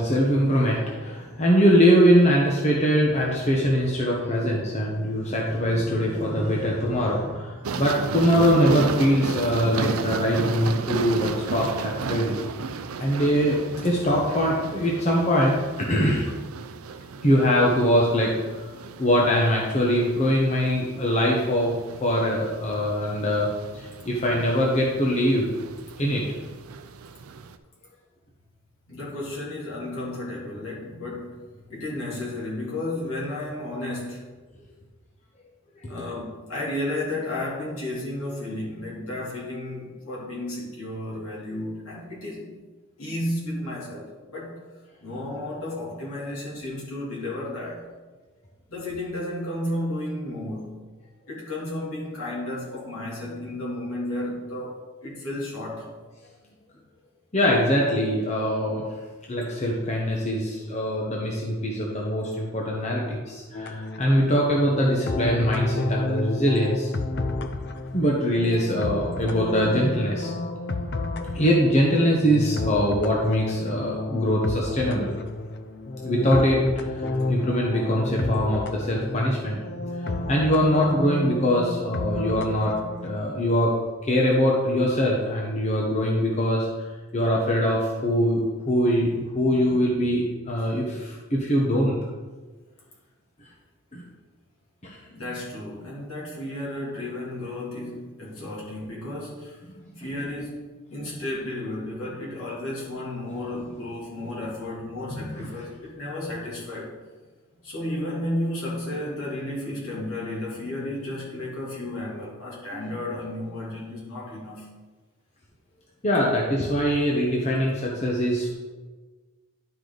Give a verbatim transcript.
self-improvement, and you live in anticipated anticipation instead of presence, and you sacrifice today for the better tomorrow. But tomorrow never feels uh, like the right moment to do or stop actually. And a, a stop point at some point you have to ask like what I am actually improving my life of for uh, and uh, if I never get to live in it. The question is uncomfortable, like, but it is necessary because when I am honest, uh, I realize that I have been chasing a feeling, like the feeling for being secure, valued, and it is ease with myself. But no amount of optimization seems to deliver that. The feeling doesn't come from doing more. It comes from being kinder of myself in the moment where the it feels short. Yeah, exactly. Uh, like self kindness is uh, the missing piece of the most important narratives. And we talk about the discipline, mindset, and the resilience, but really is uh, about the gentleness. Yet, gentleness is uh, what makes uh, growth sustainable. Without it, improvement becomes a form of the self punishment, and you are not growing because uh, you are not uh, you are care about yourself, and you are growing because you are afraid of who who you- who you will be uh, if if you don't. That's true. And that fear driven growth is exhausting because fear is instable because it always wants more proof, more effort, more sacrifice. It never satisfied. So even when you succeed, the relief is temporary. The fear is just like a few angle. A standard, a new version is not enough. Yeah, that is why redefining success is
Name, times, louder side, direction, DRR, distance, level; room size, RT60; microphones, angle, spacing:
voice 1, 0.0-12.3 13.0-13.6 13.8-16.3 17.2-18.7 19.0-21.7 22.0-25.5 26.0-26.2 35.8-35.9 57.3-58.8 59.3-66.9 67.9-70.3 71.3-75.1 76.0-76.6 76.9-77.0 77.3-79.6 80.3-82.7 83.0-83.7 84.0-86.7 87.1-92.0 93.9-94.0 94.8-95.0 105.3-105.6 112.7-112.8 116.0-118.5, equal, 30° left, -2 dB, 0.9 m, -22 dB
sound 1, 7.6-27.6, right 5 dB, 80° right, 0.5 m, -34 dB
voice 2, 28.9-34.3 35.8-42.5 43.0-44.6 45.0-47.8 48.7-50.8 51.3-55.9 95.1-99.6 100.0-106.9 107.6-114.7, left 1 dB, 75° left, -5 dB, 2.8 m, -33 dB
sound 2, 63.5-83.2, left 2 dB, 50° left, 0.5 m, -30 dB
11.5 x 4.9 x 4.0 m, 1.3 s
head